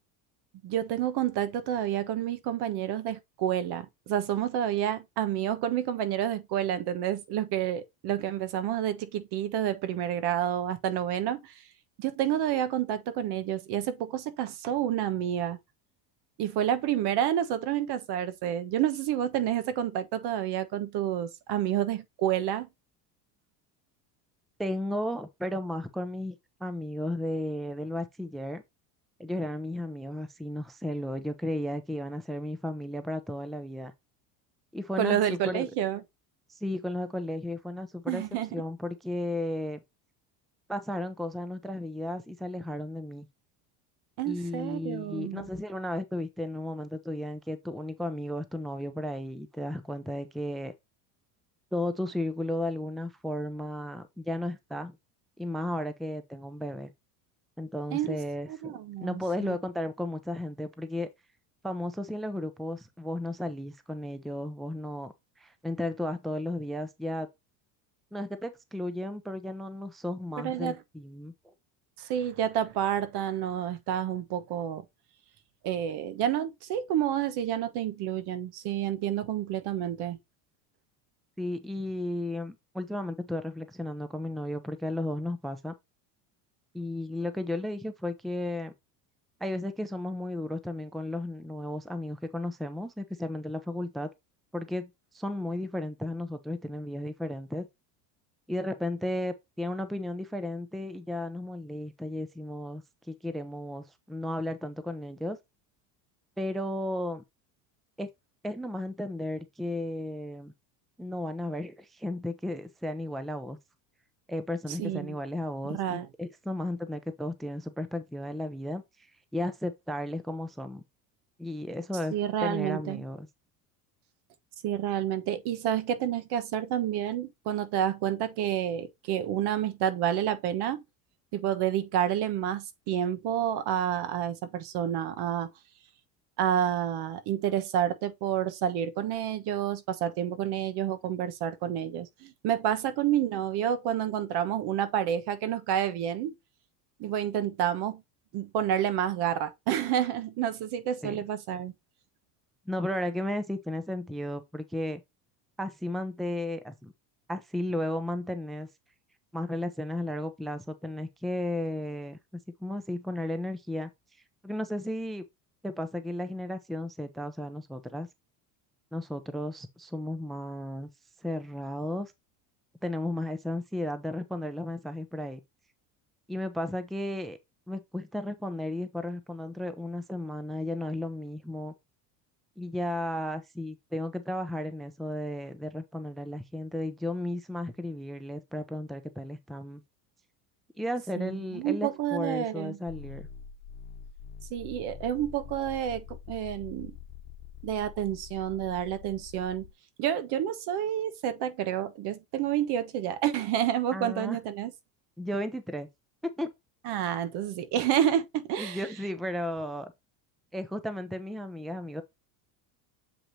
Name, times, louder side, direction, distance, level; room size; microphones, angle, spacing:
voice 1, 0.6-11.5 12.0-15.6 16.4-22.7 35.0-36.0 38.1-38.5 44.2-45.5 57.9-58.2 58.5-59.6 70.4-70.8 72.0-74.8 75.6-80.2 114.8-115.2 115.7-116.1 122.1-123.0 124.6-130.8 131.3-135.5 136.4-146.3 147.0-148.0 148.3-151.7 191.2-192.8 194.5-196.9 197.6-199.6 200.0-204.7 206.8-208.8, right 10 dB, 55° right, 1.3 m, -29 dB
voice 2, 24.6-26.3 26.6-28.6 29.2-33.9 34.7-35.7 36.5-38.2 38.5-39.8 40.7-43.3 44.3-50.7 51.7-55.0 55.4-56.9 57.6-61.1 61.6-65.1 65.4-67.3 68.1-71.5 81.4-85.7 86.7-88.7 89.4-94.1 94.5-97.7 98.5-102.8 103.1-105.4 106.4-107.2 108.0-108.1 108.4-110.5 111.0-113.6 114.3-119.1 119.3-120.8 121.4-122.1 122.4-123.3 151.0-151.2 152.7-155.0 155.6-156.9 157.3-158.7 159.3-162.2 162.6-163.9 164.4-165.2 165.6-168.1 168.9-170.9 171.2-172.1 172.8-175.4 176.3-177.4 177.7-181.7 182.6-189.8 190.8-193.3 203.9-204.4 205.2-205.9 206.2-206.5 208.6-209.9 210.5-212.0, left 1 dB, ahead, 0.6 m, -34 dB
sound 1, 192.9-199.7, left 8 dB, 60° left, 1.1 m, -45 dB
7.6 x 5.0 x 2.8 m
supercardioid pair, 120°, 46 cm